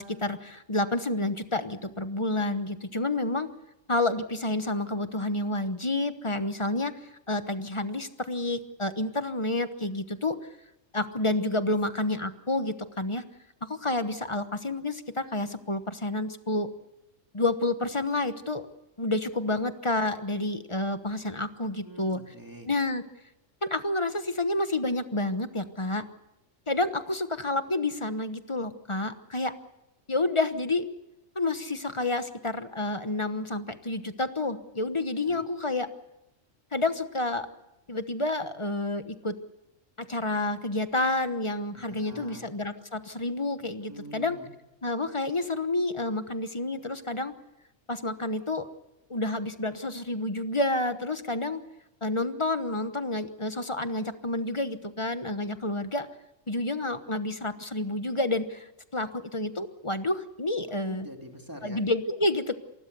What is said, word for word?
sekitar delapan sembilan juta gitu per bulan gitu. Cuman memang kalau dipisahin sama kebutuhan yang wajib kayak misalnya, eee, tagihan listrik, eee, internet kayak gitu tuh aku dan juga belum makannya aku gitu kan ya, aku kayak bisa alokasiin mungkin sekitar kayak sepuluh persenan, sepuluh dua puluh persen lah itu tuh udah cukup banget Kak dari, eee, penghasilan aku Mmm, gitu. oke. Nah, kan aku ngerasa sisanya masih banyak banget ya Kak. Kadang aku suka kalapnya di sana gitu loh Kak, kayak ya udah jadi kan masih sisa kayak sekitar, eee, enam sampai tujuh juta tuh, ya udah jadinya aku kayak kadang suka tiba-tiba, eee, ikut acara kegiatan yang harganya tuh bisa Ah, beratus-ratus ribu kayak gitu. Kadang, mmm, eee, wah kayaknya seru nih, eee, makan di sini, terus kadang pas makan itu udah habis beratus-ratus ribu juga. Terus kadang, eee, nonton nonton nga eee, sosokan ngajak temen juga gitu kan, eee, ngajak keluarga, ujung-ujungnya nga ngabis seratus ribu juga dan setelah aku hitung-hitung, waduh ini, eee, jadi besar eee, ya? gede juga gitu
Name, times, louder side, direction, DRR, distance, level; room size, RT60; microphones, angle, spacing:
voice 1, 0.0-3.5 3.9-6.9 7.3-10.4 10.9-13.2 13.6-16.7 17.3-18.6 19.0-22.2 22.7-23.0 23.6-26.0 26.7-29.5 30.1-30.8 31.3-35.9 36.7-37.5 37.9-39.3 40.0-44.4 44.8-47.3 47.9-48.7 49.1-51.6 52.0-56.1 56.5-61.1 61.6-62.5, left 2 dB, 25° left, 10 dB, 1.1 m, -29 dB
voice 2, 21.8-22.7 35.1-35.4 41.7-42.5 43.9-44.5 60.9-61.8, right 1 dB, 15° right, 3 dB, 3.0 m, -45 dB
26.5 x 20.0 x 6.9 m, 0.92 s
omnidirectional pair, 1.4 m